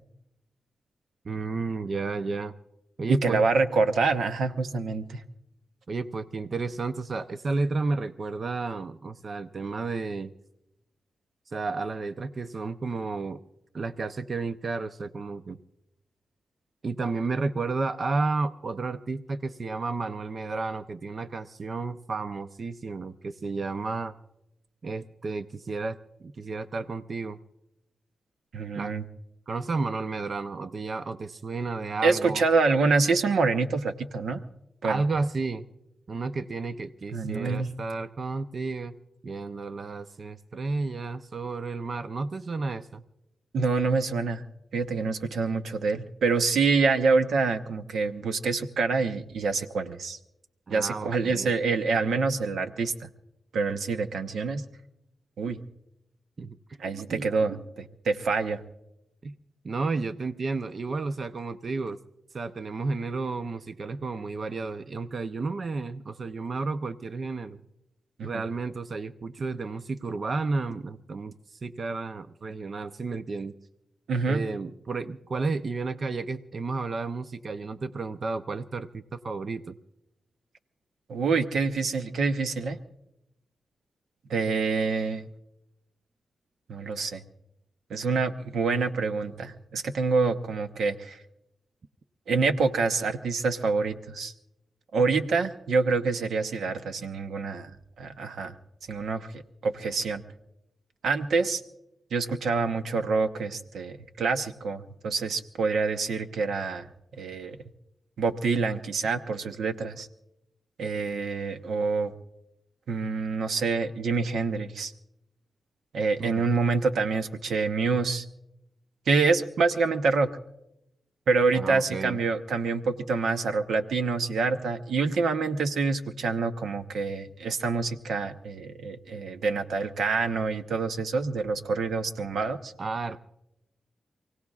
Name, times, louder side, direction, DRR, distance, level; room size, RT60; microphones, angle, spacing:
voice 1, 1.2-2.5 3.0-3.4 5.9-10.3 11.5-13.4 13.7-15.6 16.8-24.1 24.8-27.4 28.8-28.9 29.5-32.4 34.8-35.7 36.1-38.9 39.2-43.0 50.7-51.5 56.4-56.6 57.1-57.3 59.2-59.3 59.6-62.0 62.3-67.6 68.2-73.5 74.3-79.8 116.2-116.5 121.5-122.2 132.8-133.2, right 3 dB, 55° right, 9 dB, 0.6 m, -32 dB
voice 2, 3.1-5.2 28.5-29.0 32.0-34.4 34.8-35.0 37.1-37.7 43.5-44.4 44.7-50.2 50.7-53.1 53.5-54.6 55.4-55.6 56.8-58.6 68.2-68.4 74.1-74.4 81.1-82.8 84.3-85.2 86.7-87.2 87.9-91.2 92.3-94.3 94.9-98.6 98.9-100.2 101.0-101.6 102.1-106.9 107.1-107.6 108.2-110.1 110.8-112.1 112.9-114.9 115.9-118.2 119.1-120.3 121.3-132.7, right 4 dB, 85° right, 8 dB, 0.9 m, -26 dB
28.5 x 17.0 x 2.4 m, 0.88 s
cardioid pair, 60°, 0 cm